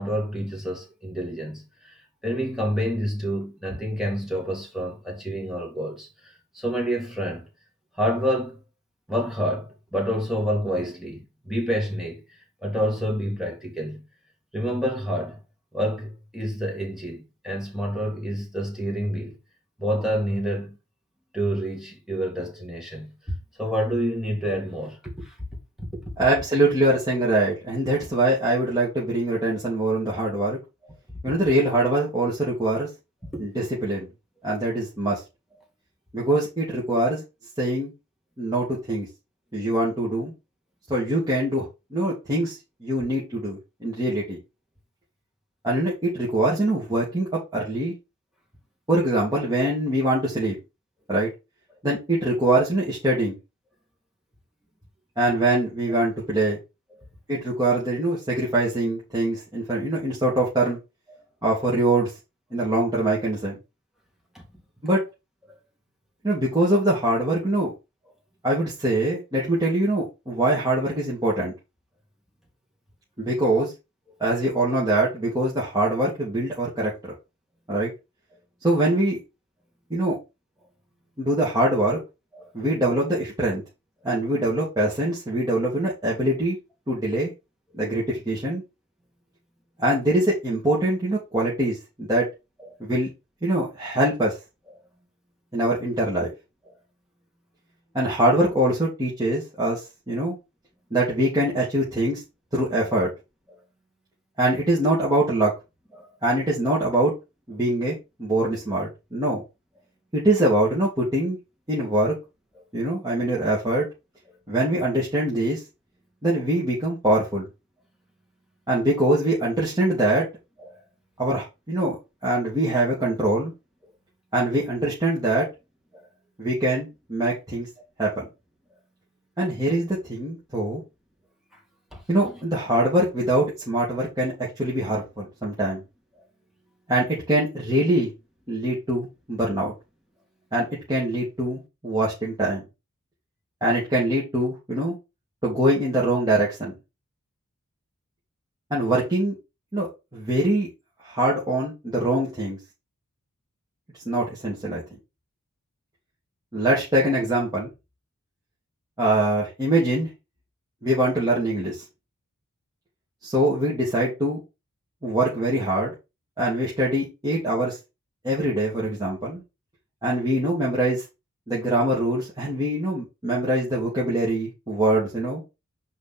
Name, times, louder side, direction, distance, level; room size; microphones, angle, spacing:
voice 1, 0.0-7.5 7.9-8.6 9.1-12.2 12.6-14.1 14.5-15.4 15.7-19.4 19.8-20.8 21.3-25.3 25.8-26.1 33.3-33.4 55.9-56.0 64.3-64.4 65.5-65.6 82.3-82.5 92.6-92.7 100.2-100.3 103.5-103.6 105.9-106.2 112.6-112.7 120.6-120.8 125.9-126.1 131.9-132.3, equal, ahead, 2.3 m, -28 dB
voice 2, 26.2-30.6 31.2-32.9 33.4-34.1 34.4-35.2 36.1-37.2 37.6-37.9 38.4-39.1 39.5-40.3 40.9-41.7 41.9-44.4 45.6-47.9 48.9-50.6 51.1-51.3 51.8-53.3 55.2-56.6 57.3-60.8 61.4-62.1 62.5-63.6 64.8-65.0 66.2-67.7 68.4-71.5 73.2-73.7 74.2-77.1 77.7-77.9 78.6-79.2 79.9-80.2 81.2-82.0 82.5-83.6 84.0-86.6 86.9-87.3 87.7-88.6 89.8-92.3 92.8-93.1 93.4-94.4 95.5-96.3 97.9-100.4 100.9-102.2 102.5-103.1 104.4-105.5 106.2-107.1 107.5-109.4 110.1-111.4 111.7-112.2 112.7-113.9 114.5-115.6 116.2-117.4 118.7-120.3 121.2-122.0 122.2-123.5 124.3-125.5 126.4-127.7 128.0-128.2 129.4-130.8 132.1-135.8 136.9-138.1 138.5-139.7 140.5-142.6 143.6-145.0 145.4-146.7 148.7-149.3 149.7-149.9 150.1-150.7 151.0-152.6 154.1-154.8 156.5-157.7 159.0-160.1 160.8-161.8 163.2-164.4 165.0-165.9 166.4-167.8 168.2-169.4 170.0-171.0 171.5-175.4, right 1 dB, 15° right, 2.5 m, -23 dB
6.1 x 5.2 x 4.3 m
head